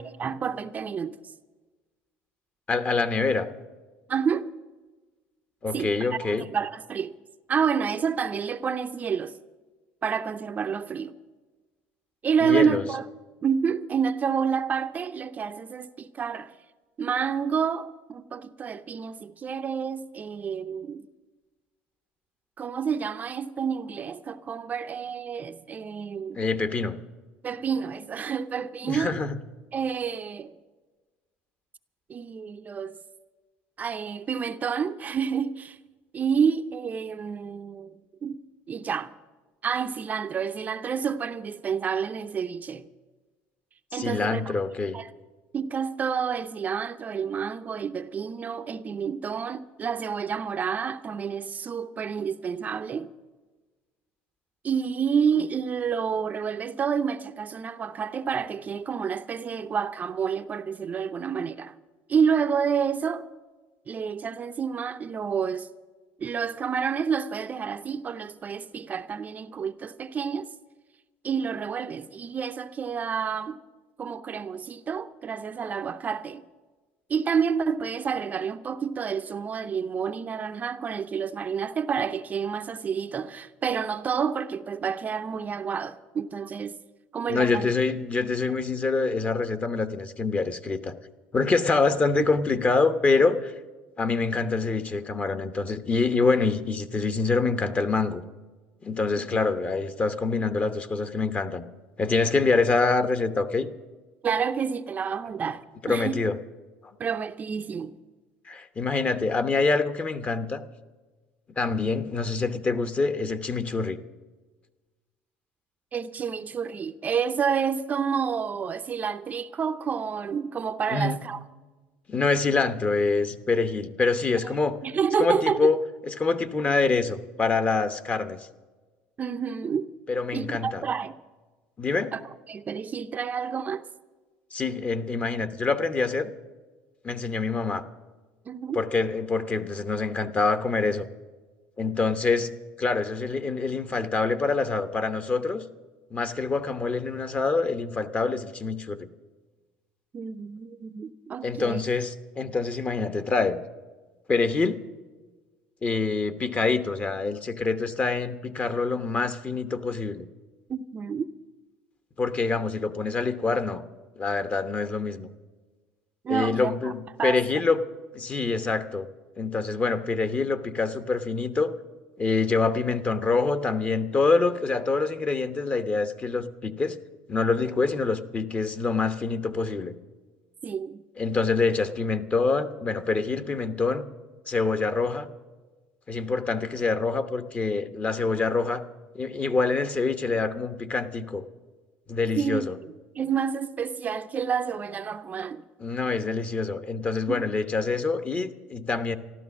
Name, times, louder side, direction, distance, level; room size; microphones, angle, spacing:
voice 1, 0.2-1.1 4.1-4.5 5.7-5.9 6.2-7.1 7.5-9.3 10.0-11.1 12.2-13.0 13.4-16.5 17.0-21.1 22.6-26.4 27.4-29.2 29.7-30.5 32.1-33.0 33.8-35.8 36.1-38.4 38.7-39.1 39.6-42.9 43.9-44.4 44.9-45.1 45.5-53.1 54.6-61.7 62.1-63.3 63.9-65.7 66.2-70.5 71.2-73.6 74.0-76.4 77.1-86.8 87.1-87.7 99.2-99.3 104.2-106.2 107.0-108.0 115.9-121.4 124.4-124.5 124.8-125.7 129.2-129.9 130.3-131.2 132.1-132.2 132.5-133.8 138.5-138.8 150.1-151.8 160.7-161.3 166.2-166.9 167.2-167.4 180.6-181.0 192.4-195.6 197.3-197.4, right 6 dB, 35° right, 0.6 m, -29 dB
voice 2, 2.7-3.5 5.6-6.5 12.4-12.8 26.3-27.0 28.8-29.3 43.9-45.0 87.3-90.9 91.3-93.5 94.0-98.2 98.8-101.7 102.0-103.7 105.8-106.4 108.4-110.6 111.6-114.0 120.9-121.2 122.1-124.8 125.2-125.8 126.1-128.5 130.1-130.8 131.8-132.1 134.5-136.3 137.0-137.8 138.7-141.1 141.8-142.5 142.8-145.6 146.1-149.1 151.4-153.6 154.3-154.8 155.8-160.3 162.2-163.8 164.2-165.3 166.3-167.8 168.1-169.1 169.4-171.7 172.2-177.0 177.3-179.9 181.2-184.0 184.5-185.3 186.1-188.8 189.1-191.4 192.1-192.8 195.8-199.2, left 4 dB, 30° left, 1.1 m, -26 dB
14.0 x 12.0 x 7.3 m
supercardioid pair, 100°, 5 cm